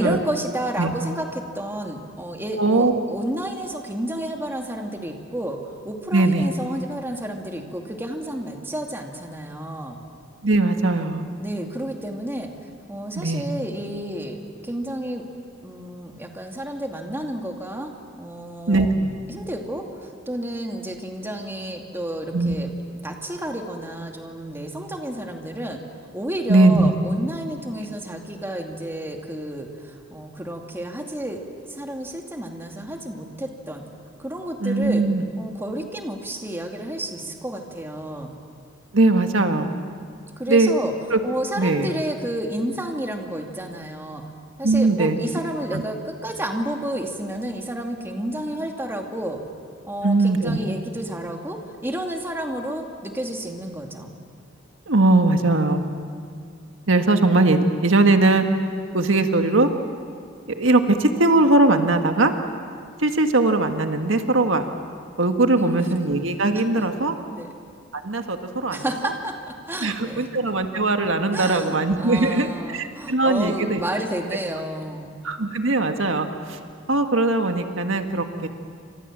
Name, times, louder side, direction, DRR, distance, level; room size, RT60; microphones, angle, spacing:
voice 1, 0.0-10.0 11.4-12.5 12.9-15.2 15.6-17.9 18.2-18.9 19.3-22.7 23.0-25.8 26.1-31.4 31.7-33.9 34.2-35.0 35.4-38.3 40.4-40.9 41.2-44.2 44.6-49.4 49.9-54.1 65.5-65.9 66.5-66.9 67.3-67.5 68.7-69.3 69.7-70.3 71.3-75.1, right 1 dB, 10° right, 2 dB, 2.4 m, -31 dB
voice 2, 2.6-2.9 6.1-6.4 10.4-11.3 13.2-13.4 18.7-18.9 22.3-22.6 26.5-26.9 34.6-35.2 38.9-39.7 40.5-40.7 41.1-41.2 41.6-41.9 44.6-45.2 45.7-45.8 50.0-50.6 54.9-55.8 56.9-58.5 58.9-59.7 60.6-62.3 63.0-64.7 65.2-67.1 67.9-68.8 69.8-73.8 75.2-76.6 76.9-78.5, right 2 dB, 80° right, 5 dB, 1.7 m, -20 dB
29.0 x 26.5 x 7.5 m, 2.2 s
head